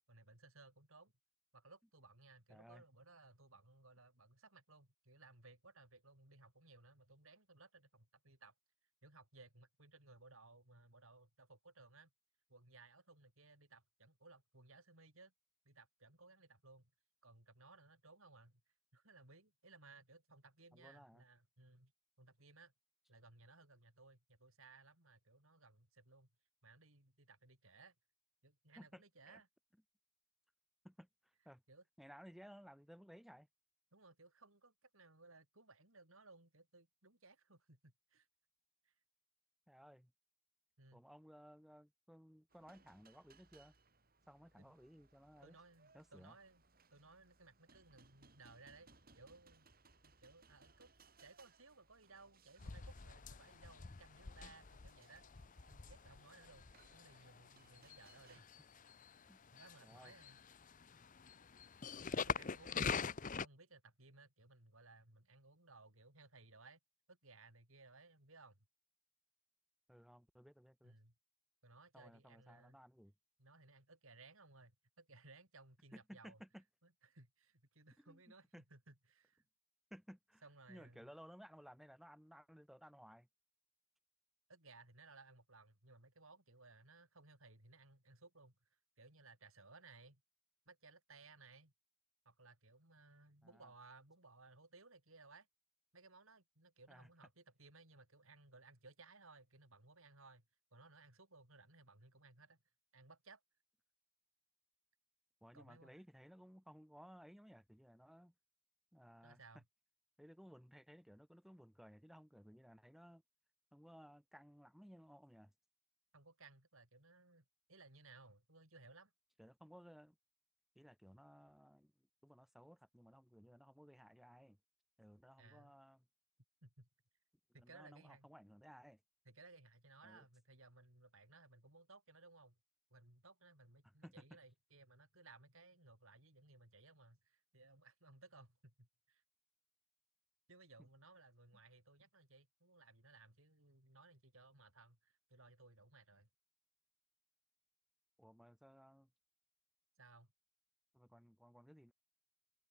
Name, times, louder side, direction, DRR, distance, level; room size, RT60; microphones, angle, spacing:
voice 1, 0.1-1.1 1.5-8.5 9.0-12.1 12.5-15.3 15.6-16.9 17.2-18.6 18.9-21.9 22.2-22.7 23.1-26.3 26.6-27.9 28.4-29.5 31.7-31.8 33.9-38.3 38.8-38.9 40.8-41.0 44.6-44.7 45.4-46.6 46.9-48.9 49.2-49.7 50.0-50.9 51.2-55.2 55.7-56.7 56.9-58.5 59.2-60.4 62.2-63.0 63.4-66.8 67.1-68.7 70.8-71.1 71.6-72.8 73.4-76.4 77.1-78.5 78.7-79.4 80.4-81.1 84.5-88.5 89.0-90.2 90.7-91.7 92.2-95.5 95.9-100.4 100.7-102.6 102.9-103.4 105.5-106.0 109.2-109.6 116.1-119.1 125.4-125.7 126.6-126.9 127.5-128.3 129.3-132.6 132.9-139.2 140.5-146.3 150.0-150.3, right 3 dB, 70° right, 6.2 m, -62 dB
voice 2, 2.5-2.8 20.7-21.2 28.8-29.4 30.8-31.6 32.0-33.5 39.7-40.1 40.9-43.7 44.3-45.6 45.9-46.4 59.3-59.4 59.8-60.1 62.1-62.2 69.9-71.0 71.9-73.1 75.9-76.6 78.0-78.2 78.5-78.6 79.9-80.4 80.7-83.3 93.4-93.7 96.9-97.1 105.4-108.3 108.9-109.4 110.2-113.2 113.7-115.5 119.4-120.2 120.7-124.6 125.0-126.1 127.5-129.0 130.0-130.3 133.8-134.2 140.8-140.9 148.2-149.1 150.9-151.9, equal, ahead, 3.1 m, -60 dB
sound 1, 42.5-58.4, right 4 dB, 45° right, 7.7 m, -70 dB
sound 2, 52.6-63.5, left 6 dB, 35° left, 0.7 m, -46 dB
open air
head